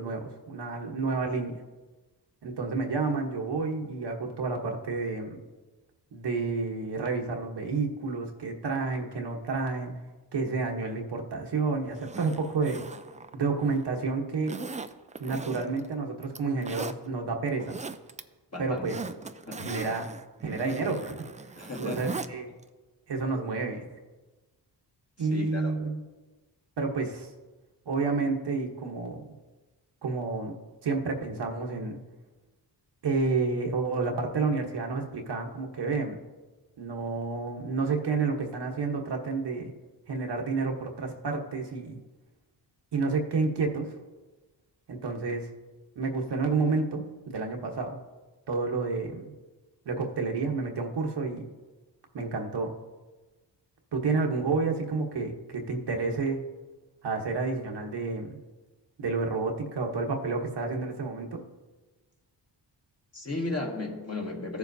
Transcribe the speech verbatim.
nuevos, una nueva línea. Entonces me llaman, yo voy y hago toda la parte de, de revisar los vehículos, qué traen, qué no traen, qué se dañó en la importación y hacer todo un poco de, de documentación que naturalmente a nosotros como ingenieros nos da pereza, pero pues genera, genera dinero. Entonces eh, eso nos mueve. Y, sí, claro. Pero pues obviamente y como, como siempre pensamos en, eh, o la parte de la universidad nos explicaban como que ven, no, no se queden en lo que están haciendo, traten de generar dinero por otras partes y, y no se queden quietos. Entonces me gustó en algún momento del año pasado todo lo de la coctelería, me metí a un curso y me encantó. ¿Tú tienes algún hobby así como que, que te interese hacer adicional de, de lo de robótica o todo el papeleo que estás haciendo en este momento? Sí, mira, me, bueno, me, me parece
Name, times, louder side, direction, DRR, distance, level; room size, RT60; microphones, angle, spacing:
voice 1, 0.0-1.6 2.4-5.4 6.1-9.9 10.3-12.9 13.3-14.5 15.2-17.8 18.6-19.0 19.6-20.1 20.4-21.2 21.8-22.5 23.1-23.8 25.2-26.0 26.8-27.3 27.9-29.2 30.0-30.5 30.8-32.0 33.0-36.2 36.8-39.7 40.1-42.0 42.9-43.9 44.9-45.5 46.0-47.9 48.5-49.3 49.9-51.5 52.1-52.7 53.9-56.4 57.0-58.4 59.0-61.4, right 4 dB, 65° right, 2 dB, 1.2 m, -30 dB
Zipper (clothing), 11.9-13.9 14.5-15.9 16.2-17.0 17.5-18.2 18.5-22.3 22.6-22.7, right 4 dB, 20° right, 0.4 m, -39 dB
voice 2, 18.5-18.9 19.5-19.7 21.6-22.1 25.2-25.8 63.1-64.6, left 2 dB, 35° left, 0 dB, 1.7 m, -35 dB
15.0 x 7.0 x 2.7 m, 1.2 s
cardioid pair, 90°, 44 cm